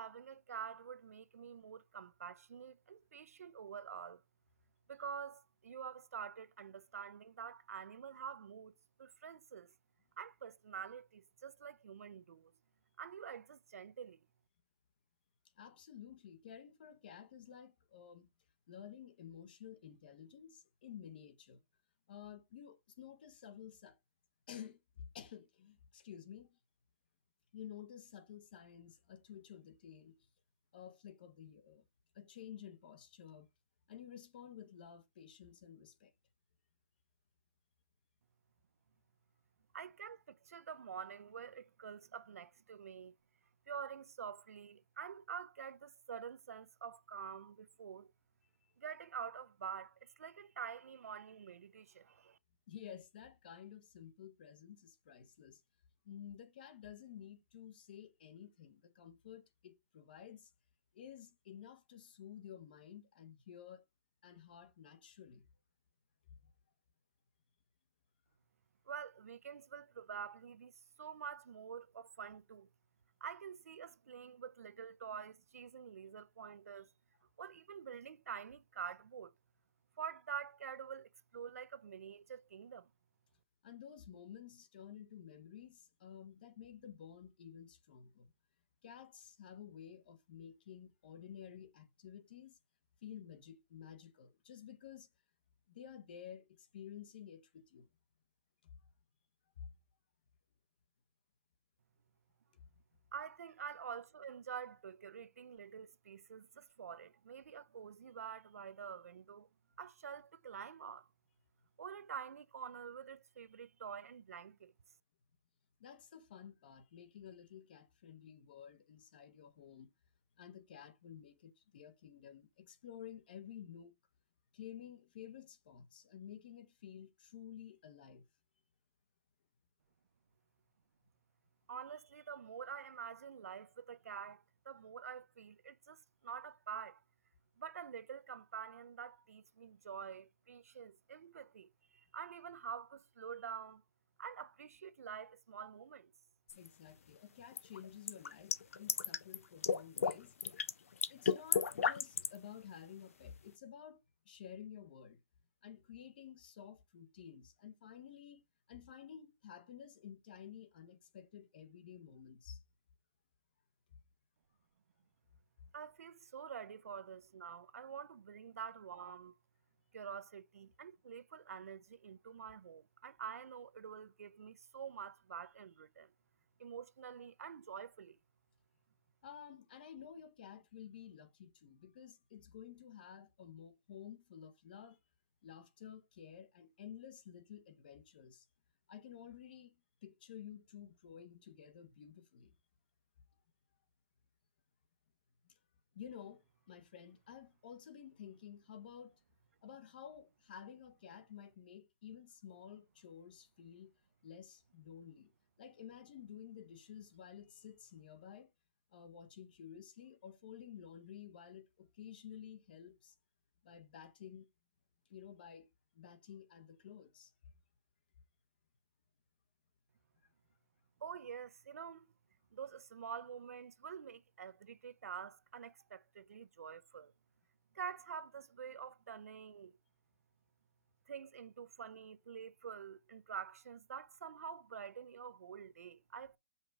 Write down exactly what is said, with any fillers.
Having a cat would make me more compassionate and patient overall because you have started understanding that animals have moods, preferences, and personalities just like human do, and you adjust gently. Absolutely. Caring for a cat is like um, learning emotional intelligence in miniature. Uh, you notice subtle, si- excuse me, you notice subtle signs, a twitch of the tail, a flick of the ear, a change in posture, and you respond with love, patience, and respect. I can picture the morning where it curls up next to me, purring softly, and I get this sudden sense of calm before getting out of bed. It's like a tiny morning meditation. Yes, that kind of simple presence is priceless. Mm, The cat doesn't need to say anything. The comfort it provides is enough to soothe your mind and hear and heart naturally. Well, weekends will probably be so much more of fun too. I can see us playing with little toys, chasing laser pointers, or even building tiny cardboard. For that cat will explore like a miniature kingdom. And those moments turn into memories um, that make the bond even stronger. Cats have a way of making ordinary activities feel magic- magical just because they are there experiencing it with you. I think I'll also enjoy decorating little spaces just for it. Maybe a cozy bed by the window, a shelf to climb on, or a tiny corner with its favorite toy and blankets. That's the fun part, making a little cat friendly world inside your home, and the cat will make it their kingdom, exploring every nook, claiming favorite spots, and making it feel truly alive. Honestly, the more I imagine life with a cat, the more I feel it's just not a pet, but a little companion that teaches me joy, patience, empathy, and even how to slow down and appreciate life's small moments. Exactly. A cat changes your life in subtle, profound ways. It's not just about having a pet, it's about sharing your world and creating soft routines and finally and finding happiness in tiny, unexpected everyday moments. I feel so ready for this now. I want to bring that warmth, curiosity, and playful energy into my home, and I know it will give me so much back in return, emotionally and joyfully. Um, and I know your cat will be lucky too because it's going to have a mo- home full of love, laughter, care, and endless little adventures. I can already picture you two growing together beautifully. You know, my friend, I've also been thinking about about how having a cat might make even small chores feel less lonely. Like imagine doing the dishes while it sits nearby, uh, watching curiously, or folding laundry while it occasionally helps by batting, you know, by batting at the clothes. Oh, yes, you know, those small moments will make everyday tasks unexpectedly joyful. Cats have this way of turning things into funny, playful interactions that somehow brighten your whole day. I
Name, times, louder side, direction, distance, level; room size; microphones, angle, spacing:
voice 1, 0.0-4.2 4.9-8.7 9.0-9.7 10.2-12.5 13.0-14.2 39.7-43.1 43.7-48.1 48.8-52.4 68.9-72.7 73.2-76.9 77.4-79.3 80.0-82.9 103.1-109.5 109.8-111.1 111.8-114.7 131.7-137.0 137.6-143.8 144.2-146.1 165.7-169.3 169.9-176.1 176.6-178.2 221.0-222.1 222.5-227.1 227.7-229.7 231.1-236.4, right 7 dB, 80° right, 0.6 m, -47 dB
voice 2, 15.6-18.3 18.7-21.6 22.1-24.0 24.5-26.6 27.5-30.2 30.7-31.8 32.1-33.5 33.9-36.1 52.7-55.6 56.0-60.5 60.9-63.8 64.2-65.4 66.3-66.4 83.6-88.3 88.8-92.6 93.0-95.1 95.7-97.9 99.6-99.7 102.5-102.6 115.8-119.9 120.4-123.9 124.5-128.2 146.5-150.3 151.1-155.2 155.6-158.4 158.7-162.6 179.2-185.0 185.4-188.4 188.9-189.7 190.0-192.5 195.5-195.6 195.9-199.2 199.6-203.9 204.2-205.3 205.6-208.5 208.9-213.1 213.6-214.5 215.1-215.7 215.9-217.3, left 9 dB, 40° left, 1.0 m, -52 dB
sound 1, 146.5-146.7 147.6-149.4 149.6-150.1 150.4-150.7 151.0-152.4, left 6 dB, 70° left, 0.6 m, -33 dB
5.8 x 4.4 x 4.6 m
hypercardioid pair, 180°, 8 cm